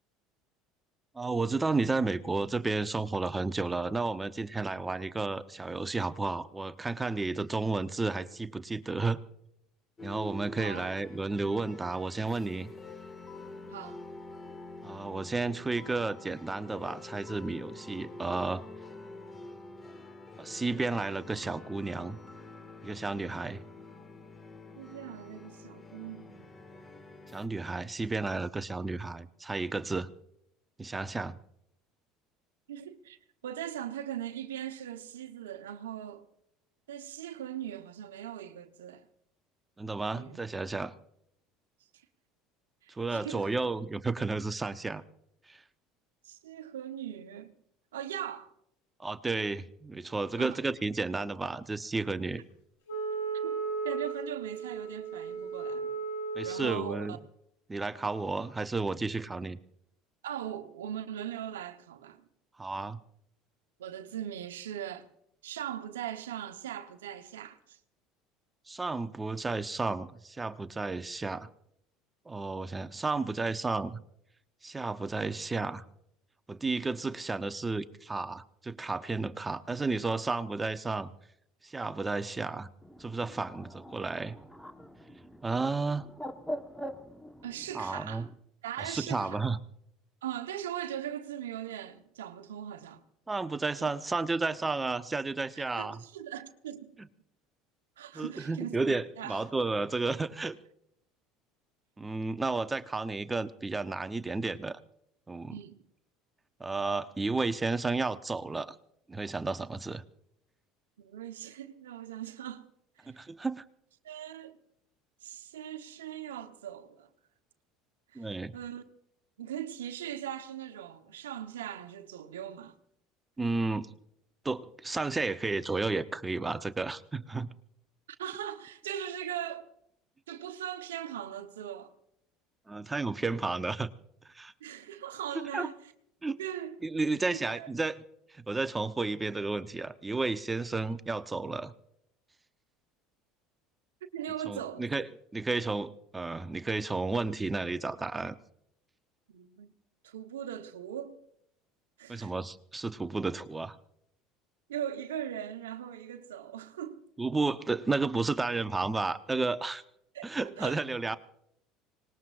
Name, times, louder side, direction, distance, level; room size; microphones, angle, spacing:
voice 1, 1.1-9.2 10.0-12.7 14.8-18.6 20.4-22.2 22.8-23.6 27.3-30.1 30.8-31.4 39.8-40.9 42.9-45.0 45.5-45.6 49.0-52.4 56.3-57.2 57.7-59.6 62.6-63.0 68.7-71.5 72.3-74.0 74.6-75.8 76.5-81.1 81.6-82.7 83.0-84.4 85.4-86.1 87.7-88.3 88.8-89.6 93.3-96.0 97.0-97.1 98.1-100.6 102.0-104.8 105.3-105.6 106.6-108.8 109.1-110.0 113.1-113.6 118.1-118.5 123.4-123.9 124.4-127.5 132.7-133.9 134.2-134.5 135.3-135.7 136.2-136.4 136.8-138.0 138.3-141.7 144.5-145.1 145.3-148.3 152.1-153.8 157.2-159.8 160.2-161.2, right 3 dB, 20° right, 0.9 m, -32 dB
sound 1, 10.0-27.5, left 3 dB, 20° left, 1.9 m, -47 dB
voice 2, 10.6-10.9 13.7-14.0 24.7-26.5 32.7-33.2 33.4-36.3 36.9-39.1 40.0-40.4 42.8-43.5 46.2-47.5 47.9-48.5 50.4-50.6 53.4-53.6 53.8-55.9 56.4-57.2 60.2-62.2 63.8-65.1 65.4-67.8 87.4-88.3 88.6-89.4 90.2-93.0 95.8-96.9 98.0-99.4 105.5-105.8 111.0-112.7 113.0-113.2 114.0-114.6 115.2-117.1 118.1-118.8 119.4-122.8 128.2-129.7 130.3-131.9 134.6-135.8 136.3-136.8 137.3-137.7 144.1-145.0 149.3-149.7 150.0-151.2 152.0-152.3 154.7-157.0 160.1-160.8, right 10 dB, 85° right, 1.0 m, -40 dB
Wind instrument woodwind instrument, 52.9-57.0, right 4 dB, 75° left, 6.3 m, -35 dB
Bird, 82.8-88.3, equal, 5° left, 1.3 m, -43 dB
25.5 x 19.5 x 2.5 m
hypercardioid pair, 70°, 0 cm